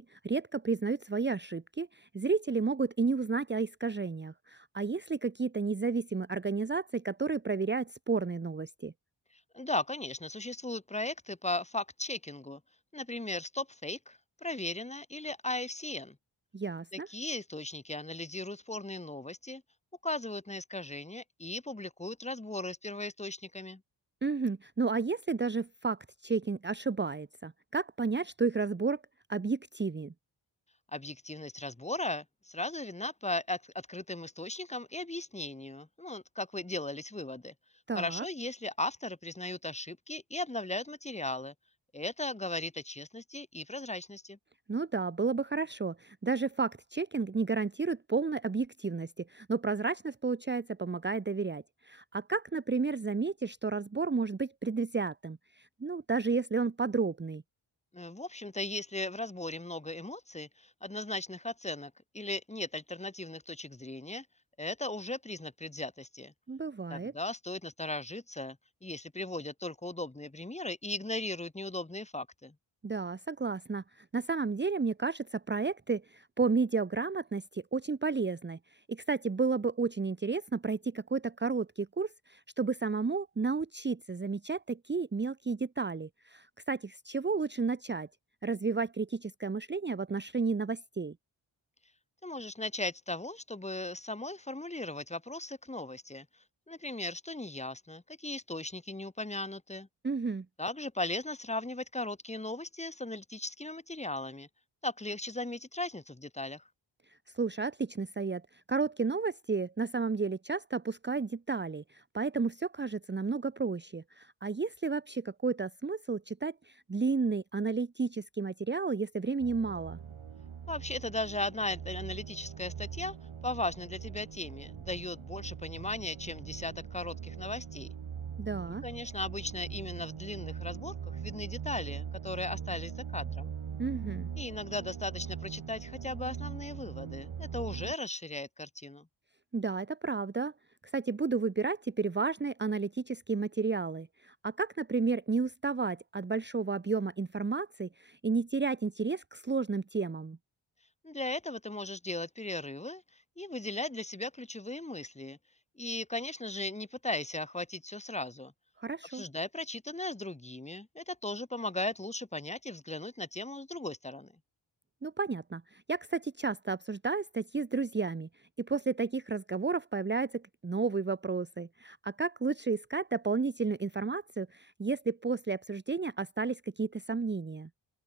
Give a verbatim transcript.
редко признают свои ошибки, зрители могут и не узнать о искажениях. А есть ли какие-то независимые организации, которые проверяют спорные новости? Да, конечно, существуют проекты по факт-чекингу, например, StopFake, Проверено или I F C N. Ясно. Такие источники анализируют спорные новости, указывают на искажения и публикуют разборы с первоисточниками. Мгм. Ну а если даже факт-чекинг ошибается, как понять, что их разбор объективен? Объективность разбора сразу видна по от- открытым источникам и объяснению, ну, вот как вы делались выводы. Хорошо, Так. если авторы признают ошибки и обновляют материалы. Это говорит о честности и прозрачности. Ну да, было бы хорошо. Даже факт-чекинг не гарантирует полной объективности, но прозрачность, получается, помогает доверять. А как, например, заметить, что разбор может быть предвзятым? Ну, даже если он подробный. Э, В общем-то, если в разборе много эмоций, однозначных оценок или нет альтернативных точек зрения, это уже признак предвзятости. Бывает. Тогда стоит насторожиться, если приводят только удобные примеры и игнорируют неудобные факты. Да, согласна. На самом деле, мне кажется, проекты по медиаграмотности очень полезны. И, кстати, было бы очень интересно пройти какой-то короткий курс, чтобы самому научиться замечать такие мелкие детали. Кстати, с чего лучше начать? Развивать критическое мышление в отношении новостей. Ты можешь начать с того, чтобы самой формулировать вопросы к новости. Например, что неясно, какие источники не упомянуты. Мгм. Также полезно сравнивать короткие новости с аналитическими материалами. Так легче заметить разницу в деталях. Слушай, отличный совет. Короткие новости на самом деле часто опускают детали, поэтому все кажется намного проще. А есть ли вообще какой-то смысл читать длинный аналитический материал, если времени мало? Вообще-то даже одна эта аналитическая статья по важной для тебя теме дает больше понимания, чем десяток коротких новостей. И, Да. конечно, обычно именно в длинных разборках видны детали, которые остались за кадром. Мгм. И иногда достаточно прочитать хотя бы основные выводы. Это уже расширяет картину. Да, это правда. Кстати, буду выбирать теперь важные аналитические материалы. А как, например, не уставать от большого объема информации и не терять интерес к сложным темам? Для этого ты можешь делать перерывы и выделять для себя ключевые мысли. И, конечно же, не пытайся охватить все сразу. Хорошо. Обсуждай прочитанное с другими. Это тоже помогает лучше понять и взглянуть на тему с другой стороны. Ну, понятно. Я, кстати, часто обсуждаю статьи с друзьями, и после таких разговоров появляются как- новые вопросы. А как лучше искать дополнительную информацию, если после обсуждения остались какие-то сомнения?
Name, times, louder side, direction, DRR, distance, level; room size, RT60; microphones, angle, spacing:
voice 1, 0.0-8.9 16.5-17.1 24.2-29.0 29.3-30.1 37.9-38.2 44.7-57.4 66.5-67.1 72.8-88.1 88.4-91.1 100.0-100.5 107.3-120.0 128.4-128.8 133.8-134.3 139.5-140.5 140.9-150.4 158.8-159.2 165.0-168.3 168.6-177.7, right 4 dB, 20° right, 0.9 m, -32 dB
voice 2, 9.5-12.6 12.9-16.2 16.9-19.6 20.0-23.8 30.9-37.5 37.9-41.5 41.9-44.4 57.9-64.3 64.6-66.3 66.9-72.5 92.2-96.3 96.7-99.9 100.6-104.5 104.8-106.6 120.7-123.2 123.4-127.9 128.8-133.5 134.3-139.1 151.0-153.0 153.4-155.4 155.8-158.5 159.1-164.3, left 2 dB, 15° left, 2.9 m, -37 dB
sound 1, 119.4-138.0, right 8 dB, 80° right, 3.5 m, -41 dB
open air
wide cardioid pair, 165°, 48 cm